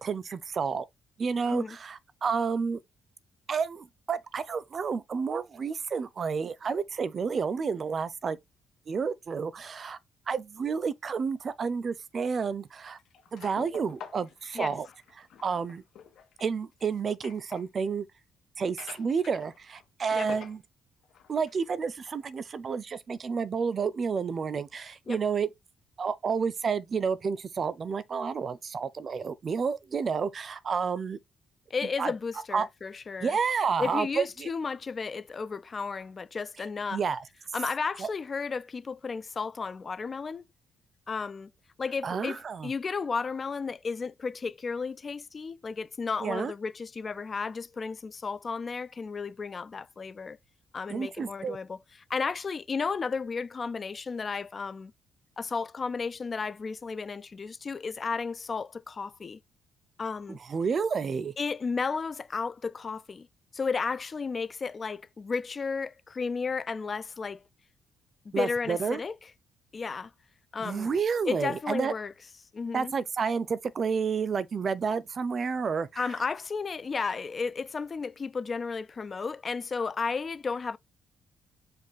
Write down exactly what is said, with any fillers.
pinch of salt, you know? Mhm. Um, and but I don't know, more recently, I would say really only in the last, like, year or two, I've really come to understand the value of salt, Yes. um, in in making something taste sweeter, Yep. and, like, even this is something as simple as just making my bowl of oatmeal in the morning, you Yep. know, it a always said, you know, "A pinch of salt," and I'm like, "Well, I don't want salt in my oatmeal," you know? Um, It is a I I booster for Yeah, sure. If you I'll put use y too much of it, it's overpowering, but just enough. Um, Yes. I've Yep. actually heard of people putting salt on watermelon. Um, like, if if Oh. you get a watermelon that isn't particularly tasty, like, it's not one of Yeah? the richest you've ever had, just putting some salt on there can really bring out that flavor, um, and make it more Interesting. enjoyable. And actually, you know another weird combination that I've, um a salt combination that I've recently been introduced to is adding salt to coffee. Um, Really? it mellows out the coffee, so it actually makes it, like, richer, creamier, and less, like, Less bitter and bitter? acidic. Yeah, um, it Really? And definitely that works. that's, Mhm. like, scientifically like, you read that somewhere, or Um, I've seen it yeah, it it's something that people generally promote, and so I don't have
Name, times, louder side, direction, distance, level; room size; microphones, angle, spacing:
voice 1, 0.0-0.8 1.2-2.8 3.5-8.4 8.9-10.0 10.3-13.0 13.3-14.9 15.2-15.8 16.4-18.1 18.6-20.6 21.3-25.5 26.0-31.2 32.0-32.1 32.5-32.7 33.2-34.5 36.9-37.2 38.0-38.1 42.0-42.7 46.2-46.5 50.9-51.6 60.3-61.3 68.3-69.0 70.6-71.9 72.7-76.1, right 5 dB, 45° right, 0.5 m, -30 dB
sound 1, 11.7-11.8 13.0-17.7 18.6-19.8 20.1-20.6 21.0-21.6 22.0-22.1 22.7-22.8, left 7 dB, 75° left, 1.1 m, -48 dB
voice 2, 31.7-33.4 33.8-37.0 37.5-40.4 41.1-41.5 41.8-50.4 50.7-51.8 52.1-54.9 55.4-59.4 60.0-60.4 61.4-63.3 63.5-67.4 68.3-69.3 69.7-70.1 70.5-70.9 71.3-72.1 72.5-72.9 76.0-80.8, left 5 dB, 35° left, 0.3 m, -33 dB
5.2 x 2.3 x 4.0 m
cardioid pair, 90°, 0 cm